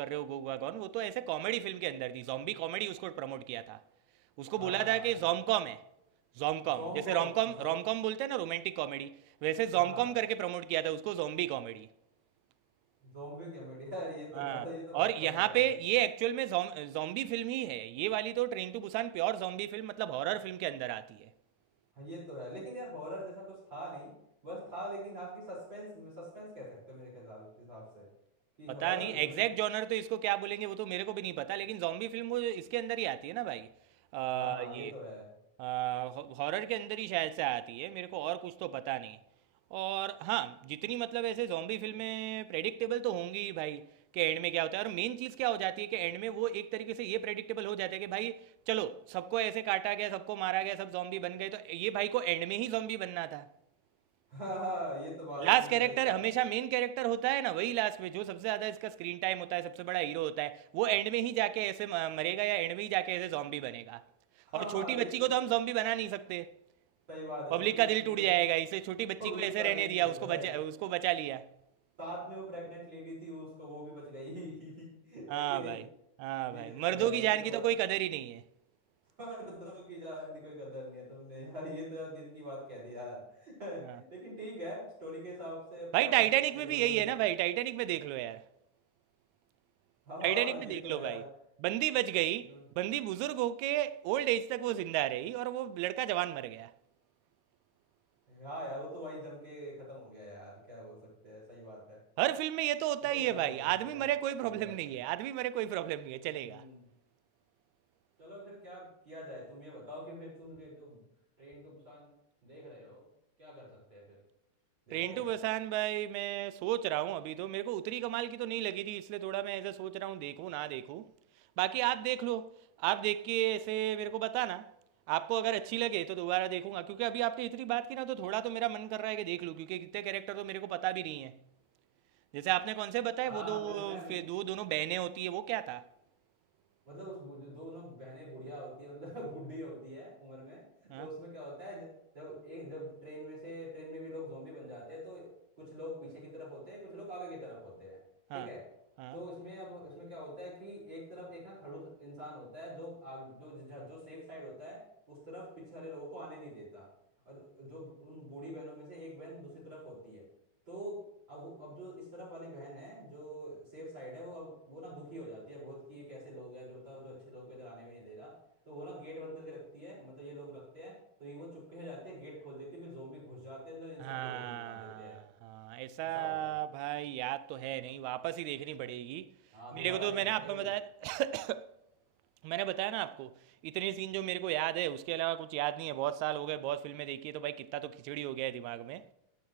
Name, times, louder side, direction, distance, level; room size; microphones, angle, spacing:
voice 1, 0.0-3.8 4.4-5.8 6.4-11.9 14.4-14.7 14.9-21.3 28.7-33.7 34.1-34.9 35.6-39.2 39.7-43.9 44.1-53.5 55.4-64.0 64.5-66.5 67.5-71.5 75.3-75.8 76.2-78.4 83.9-84.0 85.9-88.5 90.2-91.2 91.6-96.7 102.2-106.6 114.9-121.1 121.6-124.7 125.1-131.4 132.3-135.9 140.9-141.1 148.3-148.5 149.0-149.2 174.0-179.3 179.7-181.7 182.4-183.3 183.6-189.1, right 14 dB, 80° right, 1.7 m, -33 dB
voice 2, 4.6-5.1 6.8-7.3 7.6-7.7 9.7-10.1 13.0-15.7 22.0-24.1 24.4-28.1 28.6-29.4 34.3-35.3 54.3-56.2 64.5-65.4 67.1-68.3 69.2-70.6 72.0-75.8 76.4-77.6 79.2-86.3 86.5-87.1 90.1-91.3 92.5-92.6 98.3-101.0 101.2-102.0 103.0-103.6 103.8-104.1 104.4-104.8 106.4-106.8 108.2-111.0 111.4-112.1 112.4-113.0 113.4-114.2 114.9-115.2 133.2-134.2 136.8-140.6 141.0-141.9 142.1-145.3 145.6-148.0 148.3-148.6 149.1-154.8 155.1-156.9 157.3-160.2 160.7-161.0 161.3-168.3 168.6-170.9 171.2-175.2 176.0-176.5 179.5-180.7, equal, 35° right, 5.9 m, -44 dB
13.5 x 10.5 x 3.2 m
omnidirectional pair, 3.6 m